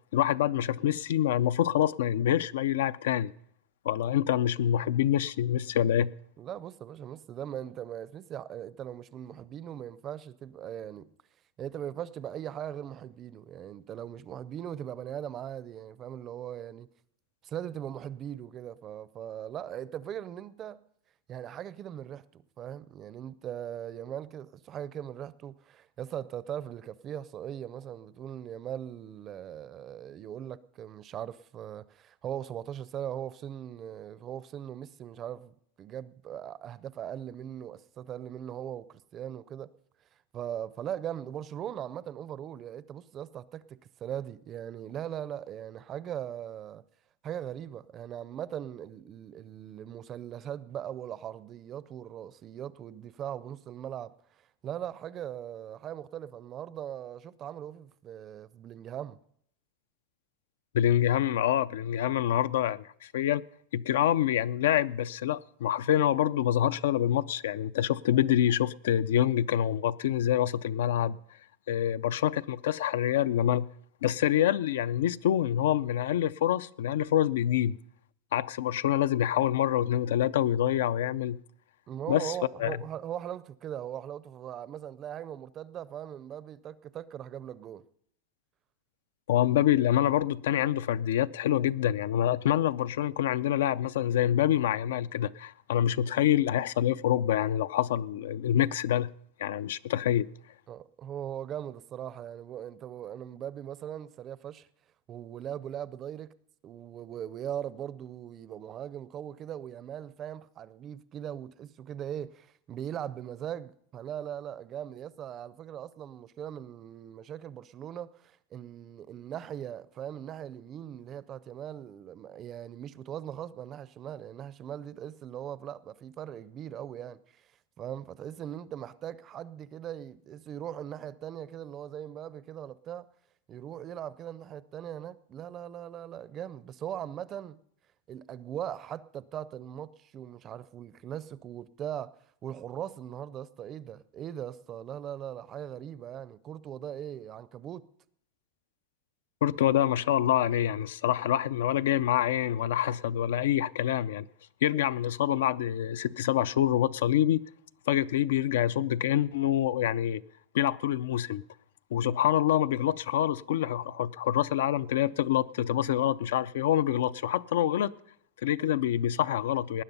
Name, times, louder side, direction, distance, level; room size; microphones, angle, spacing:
voice 1, 0.1-3.3 3.8-6.1 60.7-63.4 63.7-71.2 71.7-73.7 74.0-77.8 78.3-81.4 82.1-82.3 82.6-82.8 89.3-99.1 99.4-100.3 149.4-154.3 154.6-157.4 157.9-160.2 160.5-161.4 161.9-167.9 168.4-169.8, left 11 dB, 90° left, 0.4 m, -26 dB
voice 2, 6.4-11.1 11.6-16.9 17.4-20.8 21.3-39.7 40.3-46.8 47.2-54.1 54.6-59.2 81.9-87.8 100.7-104.7 105.1-106.3 106.6-127.5 127.8-133.1 133.5-137.6 138.1-142.2 142.4-147.9, right 10 dB, 25° right, 0.4 m, -40 dB
19.0 x 9.8 x 5.4 m
supercardioid pair, 165°, 0 cm